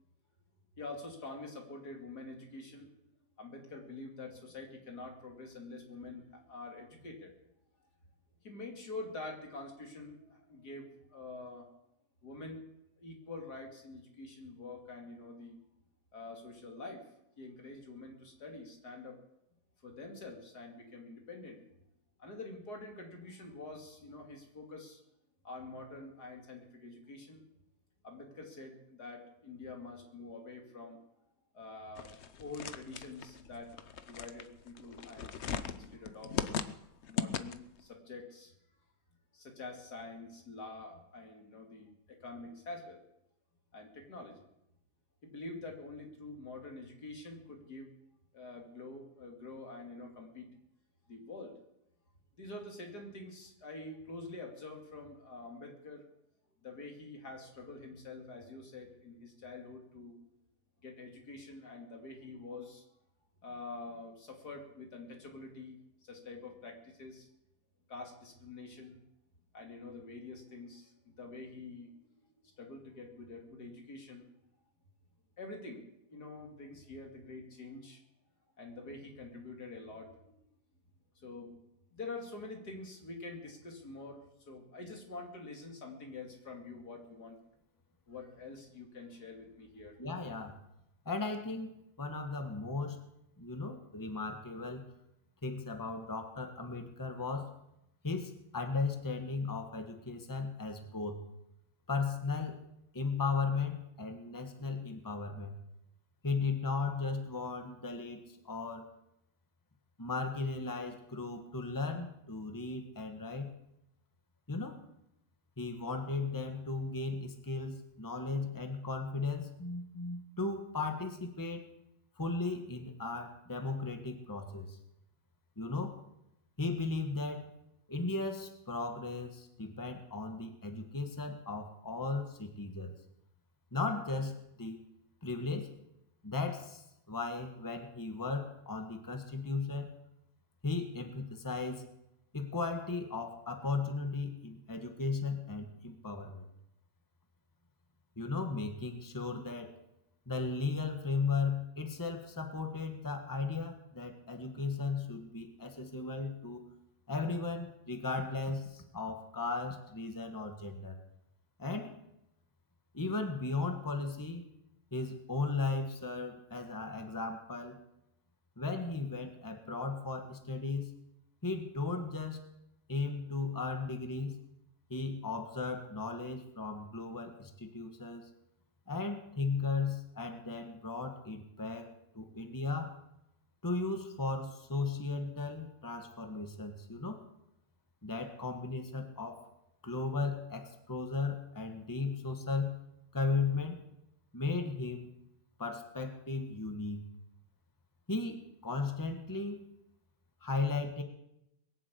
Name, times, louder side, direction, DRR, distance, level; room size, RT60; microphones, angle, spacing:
voice 1, 0.8-2.9 3.4-7.3 8.4-11.7 12.2-12.6 13.0-15.6 16.1-17.1 17.4-19.2 19.8-21.6 22.2-25.0 25.4-27.4 28.0-31.0 31.5-35.3 35.7-36.3 37.1-38.5 39.3-43.0 43.7-44.4 45.2-47.9 48.3-50.5 51.1-51.5 52.3-56.0 56.6-60.2 60.8-62.8 63.4-67.3 67.9-69.0 69.5-72.1 72.4-74.3 75.4-78.0 78.6-80.4 81.2-81.6 81.9-87.4 88.1-90.0, left 3 dB, 75° left, 2 dB, 3.1 m, -46 dB
sound 1, 32.0-37.8, left 7 dB, 55° left, 0.9 m, -39 dB
voice 2, 90.0-90.5 91.0-91.7 92.0-93.0 93.4-94.8 95.4-97.5 98.0-101.2 101.9-102.6 102.9-105.6 106.2-108.8 110.0-113.5 114.5-114.8 115.6-121.7 122.2-124.8 125.6-126.0 126.6-127.5 127.9-132.9 133.7-134.8 135.2-135.7 136.2-139.9 140.6-141.8 142.3-146.4 148.2-149.7 150.3-156.7 157.1-160.9 161.6-161.9 162.9-164.5 164.9-167.8 168.6-170.9 171.4-172.4 172.9-174.4 174.9-178.3 178.9-181.9 182.1-182.9 183.6-187.2 188.0-189.4 189.8-192.8 193.1-193.8 194.3-195.1 195.6-197.0 198.1-199.6 200.4-201.0, left 4 dB, 10° left, 5 dB, 1.5 m, -36 dB
21.5 x 7.4 x 8.6 m, 0.82 s
omnidirectional pair, 1.7 m